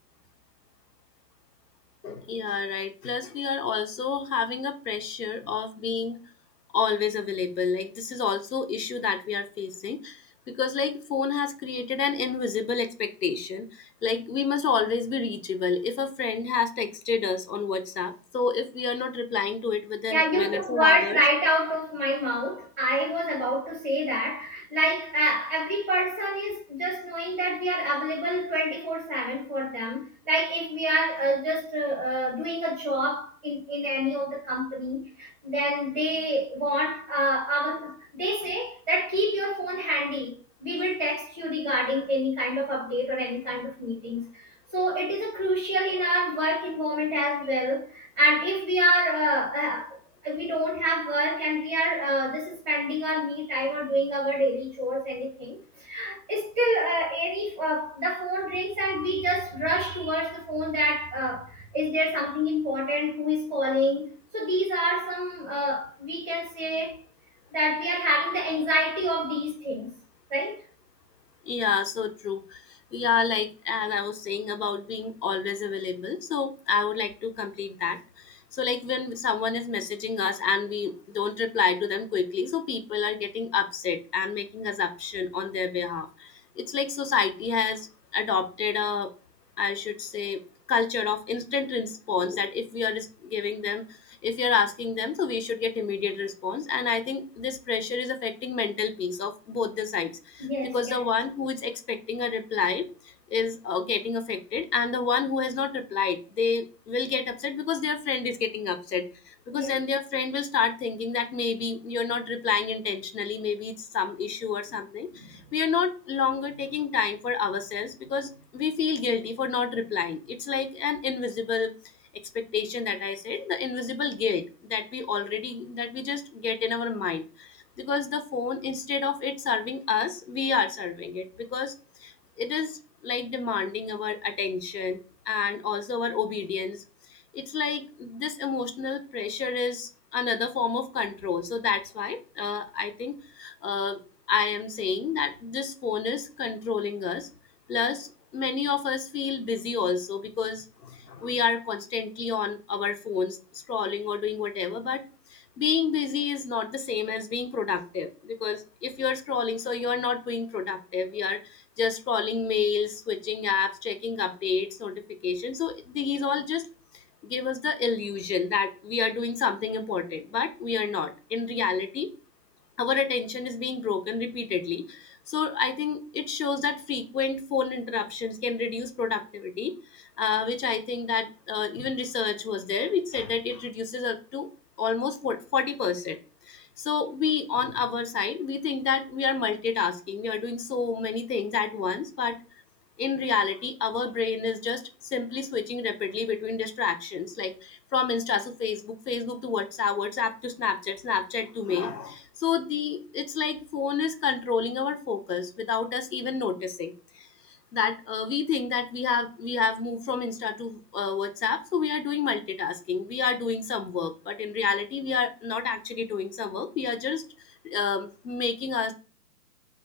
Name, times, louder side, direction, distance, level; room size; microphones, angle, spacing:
voice 1, 2.0-6.2 6.7-10.2 10.5-21.2 71.5-87.9 88.1-89.1 89.6-90.4 90.7-121.7 122.3-124.4 124.7-131.7 132.0-135.0 135.3-136.8 137.1-144.0 144.3-147.3 147.7-166.7 167.2-172.1 172.8-184.5 184.8-186.2 186.5-192.4 193.0-207.3 207.7-217.2 217.6-218.9, left 6 dB, 75° left, 0.7 m, -29 dB
voice 2, 20.1-40.3 40.6-44.5 44.7-50.0 50.2-67.0 67.5-69.9 70.3-70.6 100.4-100.9 109.5-109.7, equal, 10° right, 0.6 m, -27 dB
2.4 x 2.3 x 3.9 m
figure-of-eight pair, 135°, 49 cm